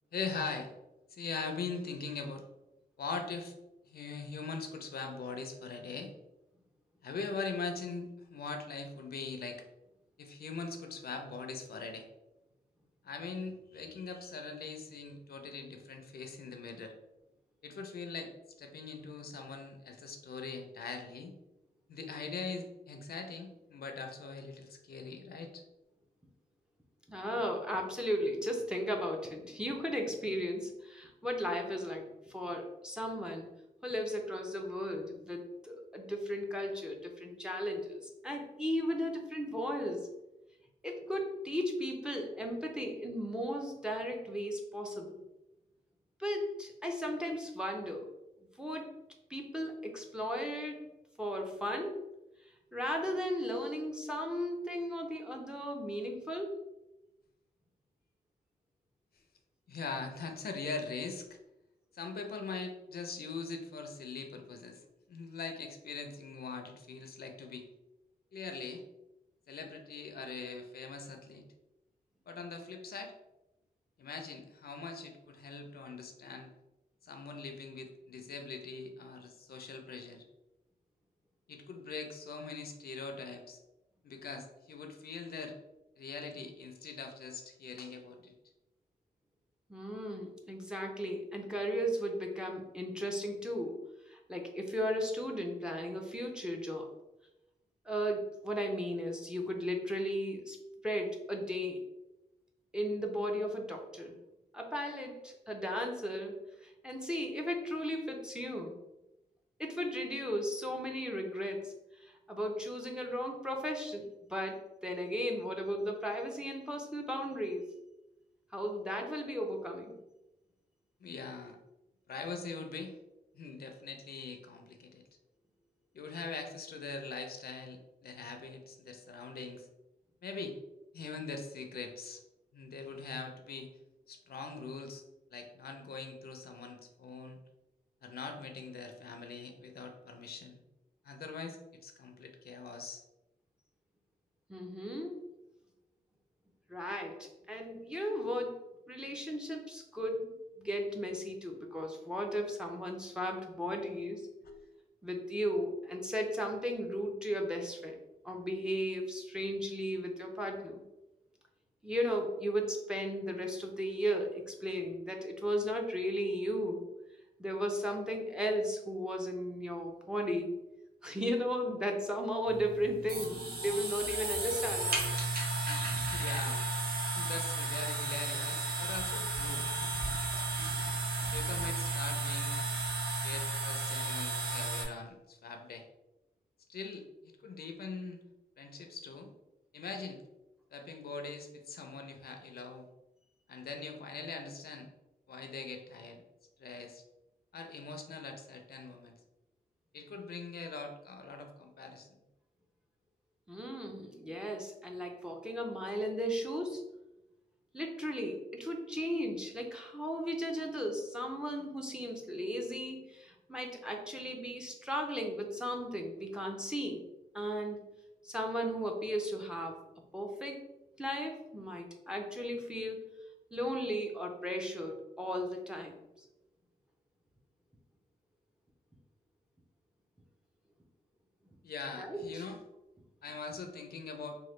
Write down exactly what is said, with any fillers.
Hey, hi. See, I've been thinking about what if hu- humans could swap bodies for a day? Have you ever imagined what life would be like if humans could swap bodies for a day? I mean, waking up suddenly seeing totally different face in the mirror. It would feel like stepping into someone else's story entirely. The idea is exciting, but also a little scary, right? Oh, absolutely. Just think about it. You could experience what life is like for someone who lives across the world with a different culture, different challenges, and even a different voice. It could teach people empathy in most direct ways possible. But I sometimes wonder, would people explore it for fun rather than learning something or the other meaningful? Yeah, that's a real risk. Some people might just use it for silly purposes, like experiencing what it feels like to be clearly celebrity or a famous athlete. But on the flip side, imagine how much it could help to understand someone living with disability or social pressure. It could break so many stereotypes because he would feel their reality instead of just hearing about it. Hmm, exactly. And careers would become interesting too. Like if you are a student planning a future job, uh, what I mean is you could literally spread a day in the body of a doctor, a pilot, a dancer, and see if it truly fits you. It would reduce so many regrets about choosing a wrong profession. But then again, what about the privacy and personal boundaries? How that will be overcoming? Yeah, privacy would be definitely complicated. You would have access to their lifestyle, their habits, their surroundings, maybe even their secrets. There would have to be strong rules like not going through someone's phone or not meeting their family without permission. Otherwise, it's complete chaos. Mm-hmm. Right. And you know what? Relationships could get messy too because what if someone swapped bodies with you and said something rude to your best friend or behaved strangely with your partner? You know, you would spend the rest of the year explaining that it was not really you. There was something else who was in your body. You know, that's somehow a different thing. They will not even understand. Yeah, that's very hilarious, but also true. People might start being scared to trust anyone's behavior on swap day. Still, it could deepen friendships too. Imagine swapping bodies with someone you, ha- you love, and then you finally understand why they get tired, stressed, or emotional at certain moments. It could bring a lot, a lot of comparison. Mm, yes, and like walking a mile in their shoes, literally, it would change. Like how we judge others. Someone who seems lazy might actually be struggling with something we can't see, and someone who appears to have a perfect life might actually feel lonely or pressured all the times. Yeah, you Right? know, I'm also thinking about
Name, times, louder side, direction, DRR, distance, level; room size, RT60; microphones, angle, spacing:
voice 1, 0.1-0.7 1.1-2.4 3.0-3.5 3.9-6.1 7.0-9.6 10.2-12.1 13.0-16.9 17.6-18.3 18.6-21.3 21.9-25.6 59.7-61.3 61.9-64.8 65.1-67.7 68.3-68.8 69.5-71.4 72.3-73.1 74.0-76.5 77.0-80.2 81.5-83.6 84.0-85.5 86.0-88.3 121.0-121.6 122.1-122.9 123.3-125.0 125.9-129.6 130.2-130.6 130.9-132.2 132.5-133.7 134.1-135.0 135.3-137.4 138.0-140.6 141.0-143.0 154.4-154.6 176.1-176.7 177.1-179.7 181.2-182.7 183.2-185.8 186.7-188.2 188.6-189.3 189.7-190.2 190.7-192.9 193.5-194.9 195.3-196.2 196.6-197.0 197.5-199.1 199.9-202.1 231.6-232.6 233.2-234.4, left 4 dB, 70° left, 5 dB, 0.4 m, -42 dB
voice 2, 27.1-33.5 33.8-40.1 40.8-45.2 46.2-48.1 48.6-48.9 49.3-50.8 51.2-52.0 52.7-56.6 89.7-93.8 94.1-96.9 97.9-100.6 100.8-101.8 102.7-104.2 104.5-106.3 106.6-108.8 109.6-117.7 118.5-119.9 144.5-145.2 146.7-148.6 148.9-154.2 155.0-158.0 158.2-160.8 161.8-166.8 167.4-170.5 171.0-175.0 203.5-206.8 207.7-217.1 217.3-217.8 218.2-219.8 220.1-220.6 221.0-223.1 223.5-226.0 231.9-232.5, equal, 5° right, 1 dB, 0.4 m, -36 dB
sound 1, 172.5-184.8, right 3 dB, 65° right, 0.8 m, -34 dB
3.0 x 2.2 x 3.1 m, 0.93 s
wide cardioid pair, 130°, 17 cm